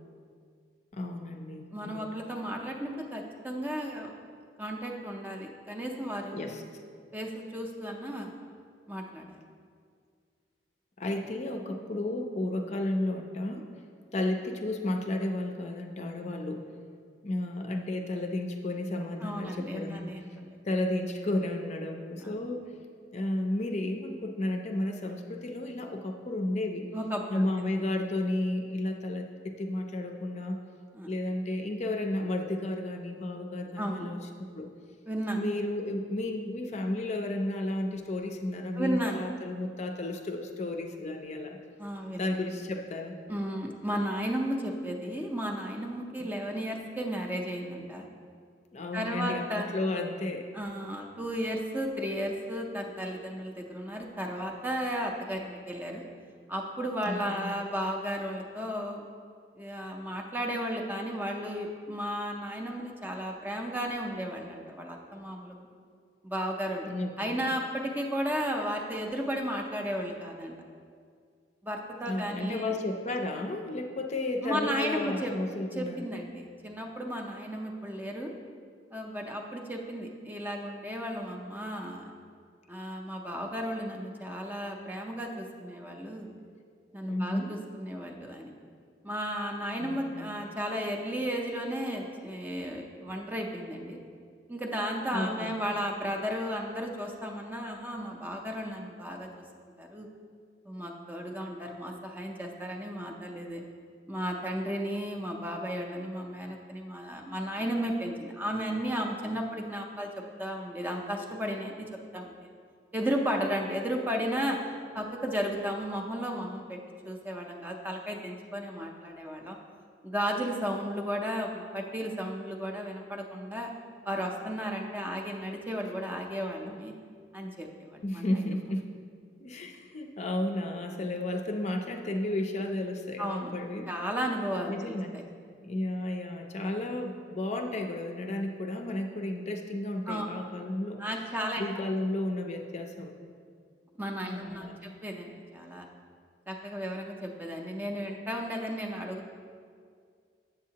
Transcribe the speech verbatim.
అవునండి. మనం ఒకళ్ళతో మాట్లాడినప్పుడు ఖచ్చితంగా కాంటాక్ట్ ఉండాలి. కనీసం వారి యెస్. ఫేస్ చూస్తూ అన్నా మాట్లాడాలి. అయితే ఒకప్పుడు పూర్వకాలంలో అంట తలెత్తి చూసి మాట్లాడేవాళ్ళు కాదంట ఆడవాళ్ళు. ఆహ్, అంటే తలదించుకొని సమాధానాలు అవునండి. చెప్పడము, విన్నాను నేను కూడా. తలదించుకొని ఉండడము. సో, అవును. ఆహ్, మీరేమనుకుంటున్నారంటే మన సంస్కృతిలో ఇలా ఒకప్పుడు ఉండేవి. ఒకప్పుడుండేది. మామయ్య గారితోని ఇలా తల ఎత్తి మాట్లాడకుండా, ఆ! లేదంటే ఇంకెవరైనా మరిది గారు గాని, బావగారు గాని అవును. అలా వచ్చినప్పుడు విన్నాను. మీరు మీ మీ ఫ్యామిలీలో ఎవరన్నా అలాంటి స్టోరీస్ విన్నారా? మీ విన్నాను. తాతలు, ముత్తాతలు స్టో స్టోరీస్ గాని అలా? ఆ! దాని విన్నాను. గురించి చెప్తారా? హ్మ్. మా నాయనమ్మ చెప్పేది. మా నాయనమ్మకి పదకొండు ఇయర్స్‌కే మ్యారేజ్ అయిందంట. అవునండి. తర్వాత అప్పట్లో అంతే. ఆహ్, రెండు ఇయర్స్, మూడు ఇయర్స్ తన తల్లిదండ్రుల దగ్గరున్నారు. తర్వాత అత్తగారింటికెళ్లారు. అప్పుడు వాళ్ళ ఓకే. బావగారోళ్ళతో యాహ్! మాట్లాడేవాళ్ళు కానీ, వాళ్ళు మా నాయనమ్మని చాలా ప్రేమగానే ఉండేవాళ్ళంట. వాళ్ళ అత్తమామలు, బావగారోళ్ళు. ఓకే. అయినా అప్పటికి కూడా వారితో ఎదురుపడి మాట్లాడేవాళ్ళు కాదంట. భర్తతో ఓకే. గాని అంటే వాళ్ళు చెప్పారా? లేకపోతే మా తనే ఇలా నాయనమ్మ చెప్ మోసులుకున్నారా? చెప్పిందండి. చిన్నప్పుడు మా నాయనమ్మ ఇప్పుడు లేరు. ఆహ్, బట్ అప్పుడు చెప్పింది. "ఇలాగ ఉండేవాళ్ళం అమ్మా. ఆహ్, మా బావగారోళ్ళు నన్ను చాలా ప్రేమగా చూసుకునేవాళ్ళు. నన్ను హుహు. బాగా చూసుకునేవాళ్ళు" అని. మా నాయనమ్మ ఓకే. ఆహ్, చాలా ఎర్లీ ఏజ్‌లోనే చే ఒంటరైపోయిందండి. ఇంక దాంతో ఆమె ఓకే. వాళ్ళ బ్రదరు అందరూ చూస్తామన్నా, "ఆహా! మా బావగారోళ్ళు నన్ను బాగా చూసుకుంటారు. మాకు తోడుగా ఉంటారు. మాకు సహాయం చేస్తారని" మా తల్లిది మా తండ్రిని, మా బాబాయ్ వాళ్ళని, మా మేనత్తని, మా మా నాయనమ్మే పెంచింది. ఆమె అన్నీ ఆమె చిన్నప్పటి జ్ఞాపకాలు చెప్తా ఉండేది. ఆమె కష్టపడినయన్నీ చెప్తా ఉండేది. ఎదురు పడరంట. ఎదురు పడినా పక్కకు జరుగుతాము. మొహంలో మొహం పెట్టి చూసేవాళ్ళం కాదు. తలకాయ దించుకొనే మాట్లాడేవాళ్ళం. గాజుల సౌండ్‌లు గూడా, పట్టీల సౌండ్‌లు గూడా వినపడకుండా వారొస్తున్నారంటే ఆగి నడిచేవాళ్ళు గూడా ఆగేవాళ్ళమే అని చెప్పేవాళ్ళు మా నాయనమ్మ. అవునా? అసలు వాళ్ళతోని మాట్లాడితే ఎన్ని విషయాలు తెలుస్తాయి గదా! అవును. అప్పటివి. చాలా అనుభవాలు నిజంగా. తెలుస్తాయి. యాహ్! యాహ్! చాలా బావుంటాయి గూడా వినడానికి కూడా. మనకు కూడా ఇంట్రెస్టింగ్‌గా ఉంటాయి. అవును. ఆ కాలంలో, నాకు చాలా ఈ కాలంలో ఉన్న వ్యత్యాసం. మా నాయనమ్మ నాకు అవును. చెప్పేదండి. చాలా చక్కగా వివరంగా చెప్పేదాన్ని. నేను వింటా ఉండేదాన్ని. నేను అడుగు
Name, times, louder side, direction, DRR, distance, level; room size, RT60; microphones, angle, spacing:
voice 1, 0.9-2.1 6.3-6.6 11.0-13.7 14.1-16.7 17.2-20.1 20.6-22.7 23.1-26.9 27.3-30.6 31.1-34.7 35.4-41.6 42.2-43.2 46.2-46.3 48.7-50.5 57.0-57.5 66.8-67.4 72.1-76.1 87.1-87.6 89.8-90.3 95.1-95.6 126.7-126.8 128.0-128.9 129.4-133.9 134.7-135.1 135.6-141.0 141.6-143.1 144.3-144.9, left 1 dB, 40° left, 4 dB, 0.5 m, -33 dB
voice 2, 1.7-4.2 4.6-6.6 7.1-8.3 8.9-9.4 19.2-20.6 22.2-22.4 26.9-27.4 30.9-31.1 33.8-34.1 35.1-35.4 38.8-39.4 41.8-42.3 43.3-48.1 48.9-49.7 50.5-56.0 56.5-59.0 59.6-65.6 66.2-66.9 67.2-70.6 71.6-72.7 74.4-78.3 78.9-82.1 82.7-86.3 86.9-88.5 89.0-94.0 94.5-99.3 99.8-100.1 100.6-103.6 104.1-110.1 110.4-112.4 112.9-114.6 114.9-116.8 117.0-119.6 120.0-123.7 124.1-126.9 127.3-128.2 133.2-133.5 133.9-135.0 140.1-140.3 141.0-141.6 144.0-145.9 146.5-149.3, equal, 10° right, 1 dB, 0.5 m, -34 dB
7.8 x 7.3 x 2.8 m, 2.1 s
head